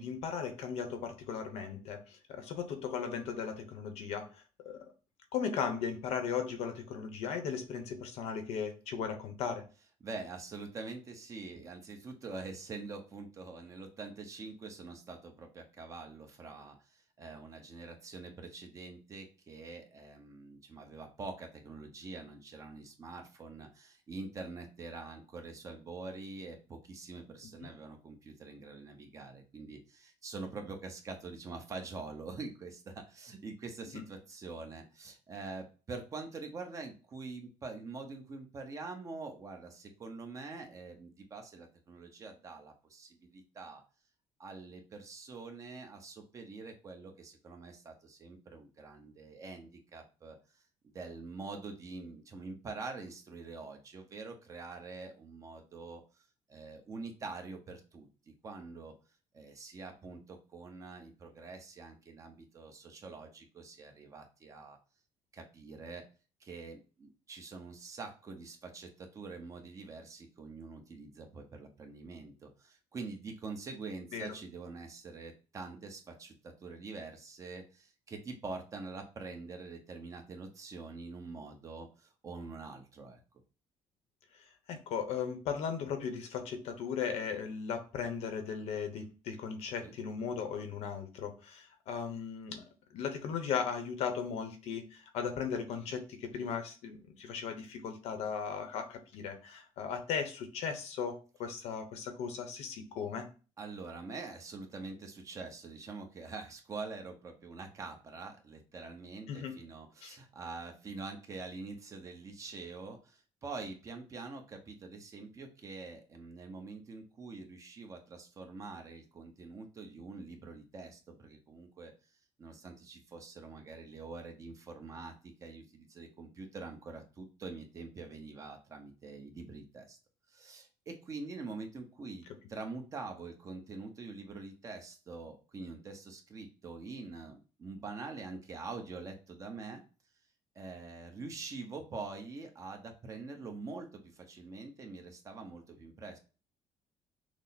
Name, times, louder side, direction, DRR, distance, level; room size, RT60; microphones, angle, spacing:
voice 1, 0.0-4.9 5.3-9.6 27.6-27.7 33.9-34.0 74.1-74.3 84.7-92.6 92.9-103.3 109.3-109.6 110.0-110.1, left 6 dB, 70° left, 7 dB, 1.0 m, -37 dB
voice 2, 10.0-43.8 44.4-58.9 59.3-64.8 65.3-66.0 66.4-83.2 89.8-89.9 103.6-121.9 122.4-130.0 130.3-139.8 140.5-146.2, right 3 dB, 30° right, 4 dB, 0.8 m, -45 dB
6.1 x 2.1 x 4.1 m, 0.34 s
cardioid pair, 160°, 11 cm